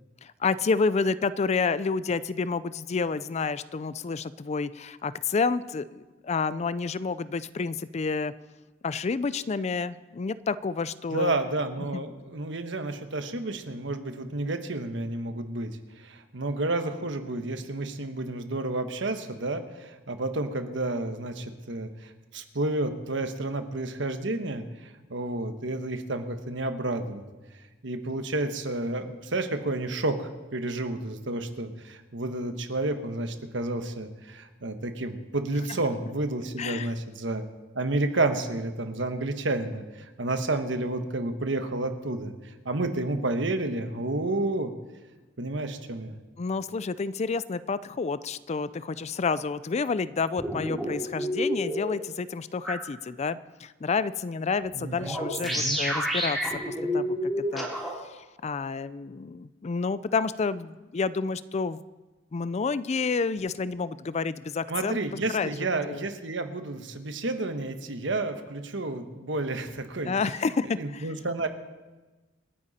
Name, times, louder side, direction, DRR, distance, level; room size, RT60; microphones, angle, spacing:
voice 1, 0.2-8.3 8.8-11.4 11.9-12.0 36.6-36.9 46.4-61.8 62.3-65.0 65.3-65.5 65.9-66.0 70.0-71.1, left 4 dB, 35° left, 16 dB, 0.4 m, -29 dB
voice 2, 11.1-15.7 16.0-27.2 27.8-37.4 37.7-44.7 45.4-46.1 54.7-55.8 64.7-70.1 70.8-71.5, right 2 dB, 70° right, 7 dB, 1.3 m, -30 dB
sound 1, 50.4-51.8 52.6-52.7 55.0-57.9, equal, ahead, 3.2 m, -29 dB
27.0 x 10.0 x 4.2 m, 1.2 s
head